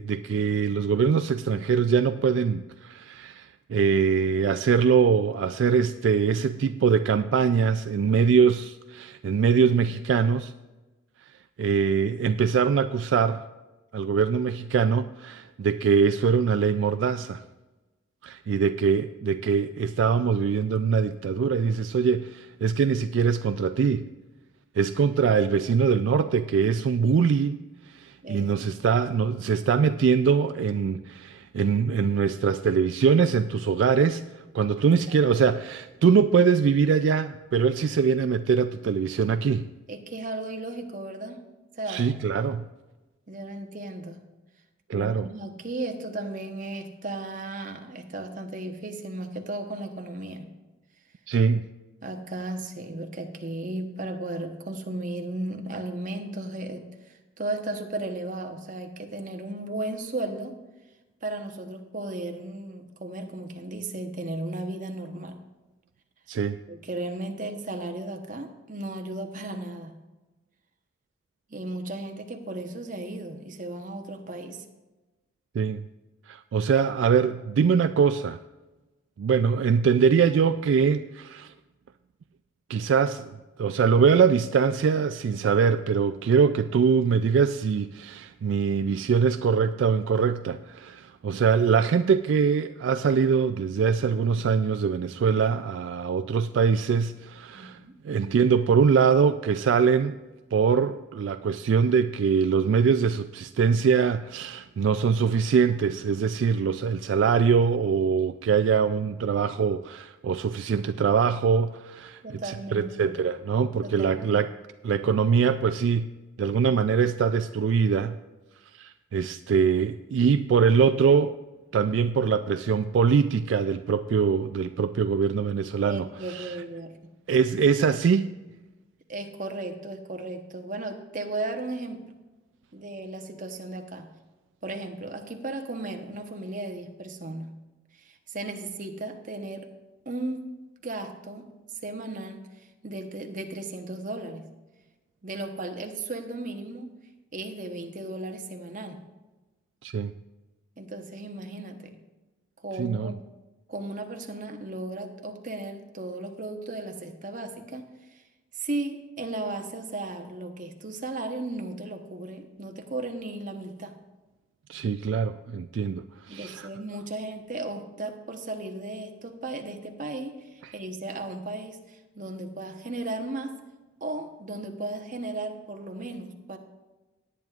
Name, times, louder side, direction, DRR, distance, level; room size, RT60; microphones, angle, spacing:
voice 1, 0.0-10.5 11.6-13.4 13.9-17.4 18.2-24.1 24.8-39.7 41.9-42.7 44.9-45.3 51.3-51.7 66.3-66.6 75.5-75.8 76.3-78.4 79.2-81.5 82.7-83.3 83.6-100.2 100.5-114.5 114.8-116.1 116.4-118.2 118.7-121.4 121.7-126.5 127.3-128.3 149.8-150.1 152.8-153.1 164.7-166.7 170.6-170.7, right 6 dB, 70° right, 10 dB, 0.3 m, -23 dB
voice 2, 28.2-28.7 34.8-35.2 39.9-41.4 41.7-42.2 43.3-44.2 44.9-50.5 52.0-60.6 61.2-65.4 66.7-70.0 71.5-74.6 97.5-98.0 112.2-113.2 113.8-114.4 125.8-126.9 129.1-132.0 132.7-134.1 134.6-137.5 137.9-139.7 140.1-140.4 140.8-141.5 141.8-144.4 145.2-146.9 147.3-149.0 150.8-152.0 152.6-153.2 153.7-157.8 158.5-164.0 166.3-173.6 174.0-176.6, right 2 dB, 40° right, 5 dB, 0.9 m, -35 dB
18.5 x 9.1 x 2.4 m, 1.1 s
head